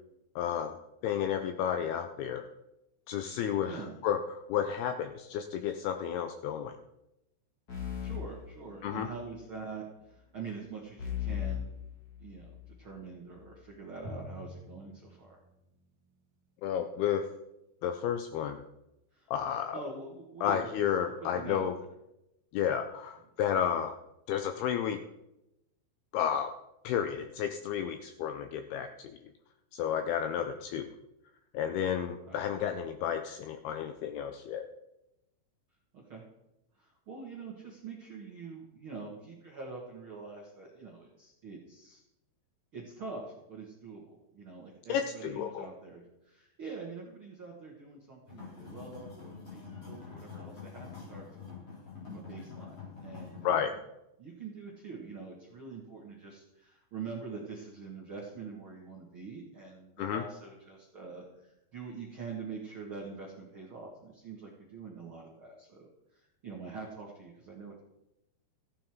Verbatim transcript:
uh, thing and everybody out there to see what Yeah, or what happens just to get something else going. sure, sure. And Mhm. how is that? I mean, as much as you can, you know, determined or, or figure that out. How is it going so far? Well, with the first one, uh, Oh, w- w- I wait, wait. hear, Start I putting it out know, there. yeah, that uh, there's a three week uh period. It takes three weeks for them to get back to you. So I got another two, and then I haven't Okay, gotten any bites any on anything else yet. okay. Well, you know, just make sure you, you know, keep your head up and realize that, you know, it's it's it's tough, but it's doable. You know, like It's everybody who's doable. out there. Yeah, I mean, everybody who's out there doing something that they love or that pays the bills or whatever else, they have to start from from a baseline. And Right. um, you can do it too. You know, it's really important to just remember that this is an investment in where you want to be, and then Hmm. also just uh, do what you can to make sure that investment pays off. And it seems like you're doing a lot of that. So, you know, my hat's off to you because I know it's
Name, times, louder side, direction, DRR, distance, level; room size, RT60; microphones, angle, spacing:
voice 1, 0.4-0.8 1.0-2.5 3.1-6.7 8.8-9.1 16.6-17.3 17.8-18.6 19.3-19.8 20.4-21.8 22.5-23.9 24.3-25.0 26.1-26.5 26.8-28.9 29.7-30.9 31.5-34.7 44.9-45.7 53.4-53.7 60.0-60.2, left 9 dB, 85° left, 7 dB, 2.2 m, -32 dB
voice 2, 3.3-4.0 7.7-11.7 12.2-15.4 19.1-19.3 19.7-21.9 30.4-30.5 32.3-32.6 35.9-36.2 36.8-42.0 42.7-51.5 52.1-52.7 53.0-53.8 54.2-67.8, right 4 dB, 80° right, -2 dB, 1.1 m, -45 dB
sound 1, 7.7-9.3 11.0-12.7, left 10 dB, 55° left, 1.0 m, -38 dB
Drum, 14.0-16.4, right 1 dB, 35° right, 3.3 m, -48 dB
sound 2, 48.3-53.5, left 5 dB, 35° left, 3.8 m, -46 dB
14.5 x 9.2 x 4.6 m, 0.89 s
omnidirectional pair, 5.2 m